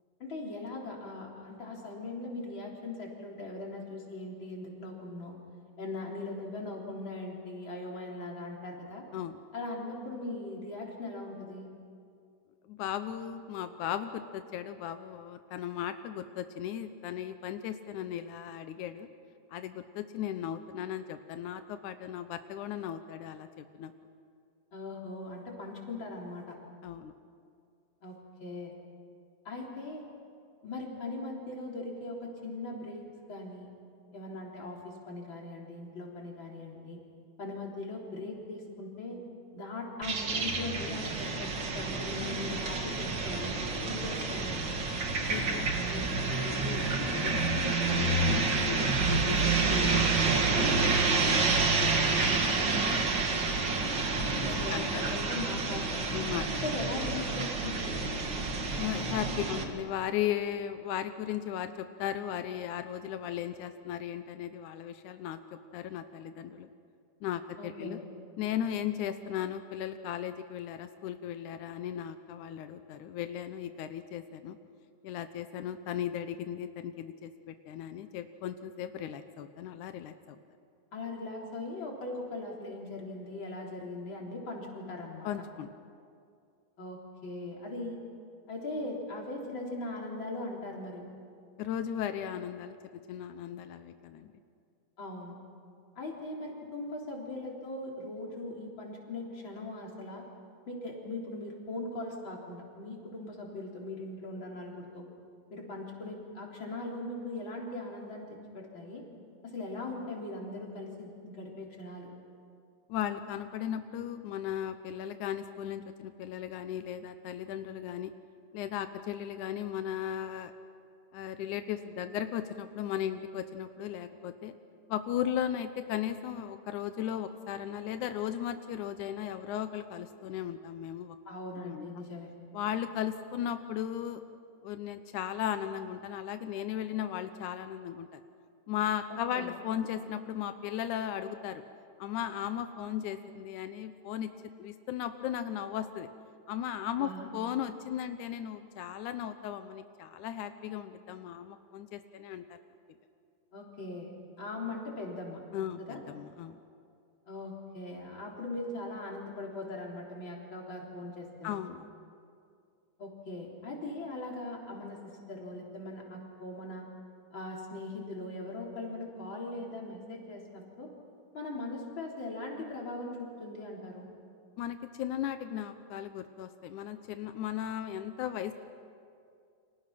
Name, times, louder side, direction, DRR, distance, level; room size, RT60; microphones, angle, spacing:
voice 1, 0.2-5.4 5.8-9.0 9.5-11.7 24.7-26.6 28.0-28.8 29.4-30.1 30.6-33.7 34.1-37.0 37.4-39.2 39.5-41.5 41.7-44.5 54.4-56.1 56.6-58.2 67.6-68.1 80.9-85.3 86.8-88.0 88.5-91.0 95.0-95.3 96.0-100.2 100.7-105.0 105.5-109.0 109.4-112.1 131.2-132.3 139.1-139.5 147.0-147.3 153.5-155.4 155.8-156.0 157.3-161.6 163.0-166.9 167.3-170.9 171.3-174.1, left 2 dB, 40° left, -1 dB, 4.4 m, -40 dB
voice 2, 12.6-19.1 19.5-23.9 26.8-27.1 45.3-53.5 54.4-55.3 56.1-56.5 58.8-66.7 67.2-68.0 68.4-74.6 75.0-80.4 85.2-85.7 91.6-94.3 112.9-118.1 118.5-120.5 121.1-124.5 124.9-131.2 131.5-131.9 132.5-134.2 134.6-138.2 138.7-141.6 142.0-144.3 144.6-146.1 146.5-152.6 155.5-156.6 161.4-161.9 174.6-178.5, left 10 dB, 90° left, 9 dB, 2.3 m, -36 dB
sound 1, 40.0-59.6, right 3 dB, 40° right, 2.4 m, -29 dB
30.0 x 25.5 x 5.9 m, 2.3 s
omnidirectional pair, 3.4 m